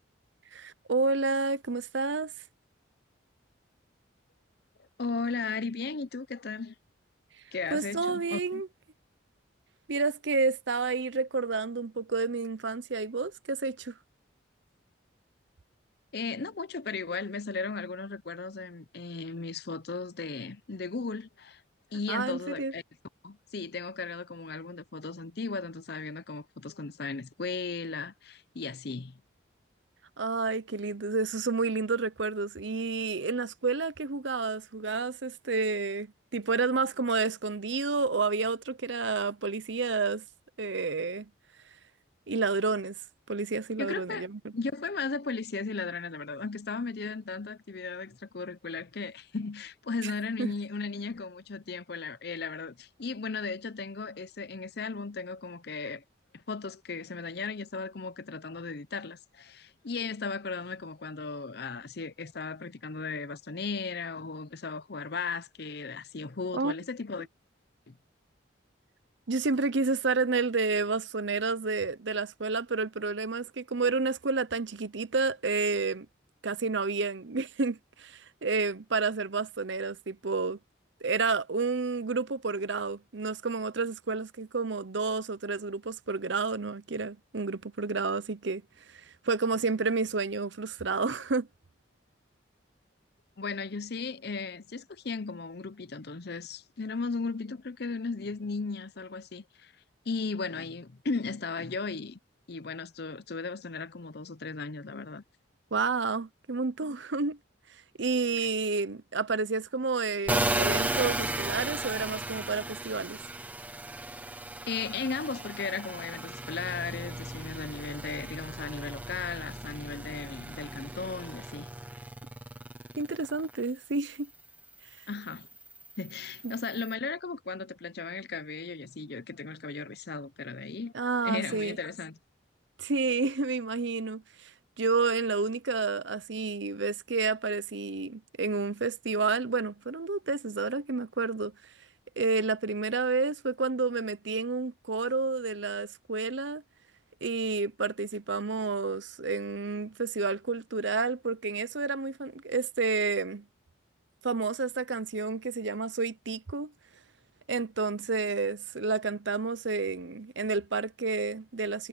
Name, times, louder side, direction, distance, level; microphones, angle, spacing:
voice 1, 0.5-2.3 7.7-8.7 9.9-13.9 22.1-22.7 30.2-40.2 40.6-41.3 42.3-43.0 43.3-44.5 50.0-50.1 50.4-50.5 66.5-66.7 69.3-76.1 76.4-80.6 81.0-88.6 88.9-91.5 105.7-107.4 108.0-113.2 123.0-124.3 126.4-126.5 130.9-131.8 132.8-134.5 134.8-141.5 142.2-146.6 147.2-153.5 154.2-156.7 157.5-161.9, right 4 dB, 70° right, 0.8 m, -30 dB
voice 2, 5.0-6.7 7.5-8.6 16.1-21.6 21.9-22.8 23.2-29.2 43.8-44.3 44.5-56.0 56.3-67.3 67.9-68.0 93.4-99.7 100.1-102.2 102.5-105.2 114.7-121.7 125.1-125.5 126.0-130.9 131.2-132.2, left 4 dB, 55° left, 0.7 m, -36 dB
sound 1, 110.3-123.6 124.1-126.9, right 1 dB, 10° right, 1.1 m, -36 dB
head